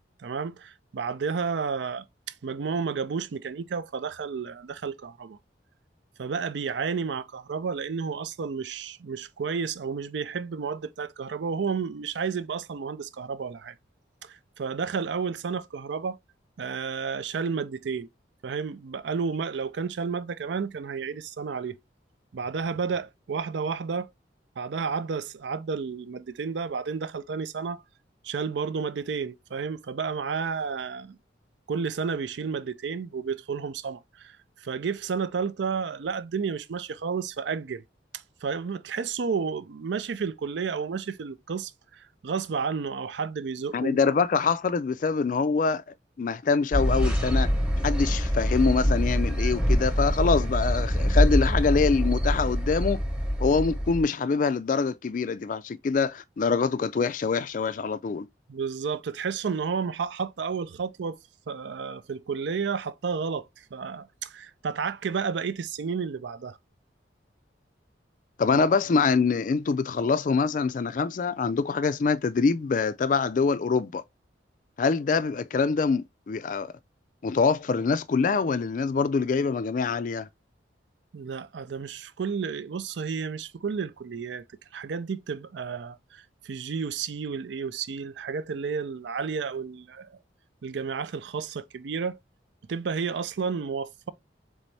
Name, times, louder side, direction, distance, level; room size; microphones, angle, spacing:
voice 1, 0.2-2.0 2.4-5.4 6.2-13.7 14.2-16.2 16.6-18.1 18.4-21.8 22.3-24.1 24.6-27.8 28.2-31.2 31.7-37.8 38.4-44.0 58.5-61.2 61.5-66.6 68.5-68.6 81.1-84.4 84.7-90.1 90.6-92.2 92.7-94.1, right 5 dB, 75° right, 0.4 m, -31 dB
voice 2, 43.7-45.8 46.2-47.5 47.8-53.0 53.4-58.3 68.4-74.0 74.8-76.7 77.2-80.3, left 5 dB, 45° left, 0.3 m, -25 dB
sound 1, 46.7-54.0, equal, 5° right, 0.9 m, -24 dB
4.0 x 3.4 x 3.2 m
head